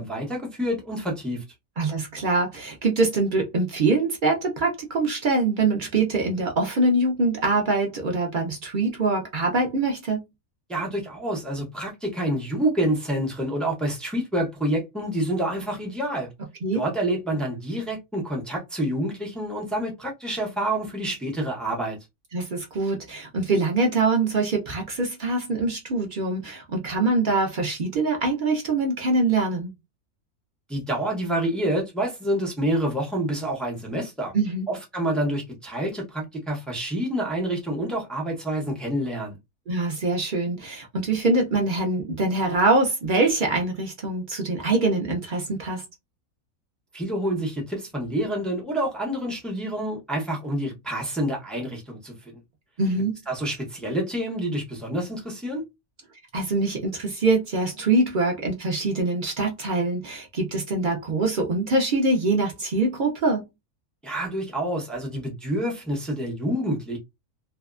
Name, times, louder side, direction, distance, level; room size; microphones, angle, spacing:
voice 1, 0.0-1.4 10.7-16.3 16.7-22.0 30.7-34.3 34.7-39.4 46.9-52.1 53.3-55.6 64.0-67.0, right 1 dB, ahead, 0.3 m, -28 dB
voice 2, 1.8-10.2 16.6-16.8 22.3-29.7 34.3-34.7 39.7-45.8 52.8-53.2 56.3-63.4, right 3 dB, 60° right, 0.5 m, -24 dB
2.7 x 2.2 x 2.3 m
omnidirectional pair, 1.6 m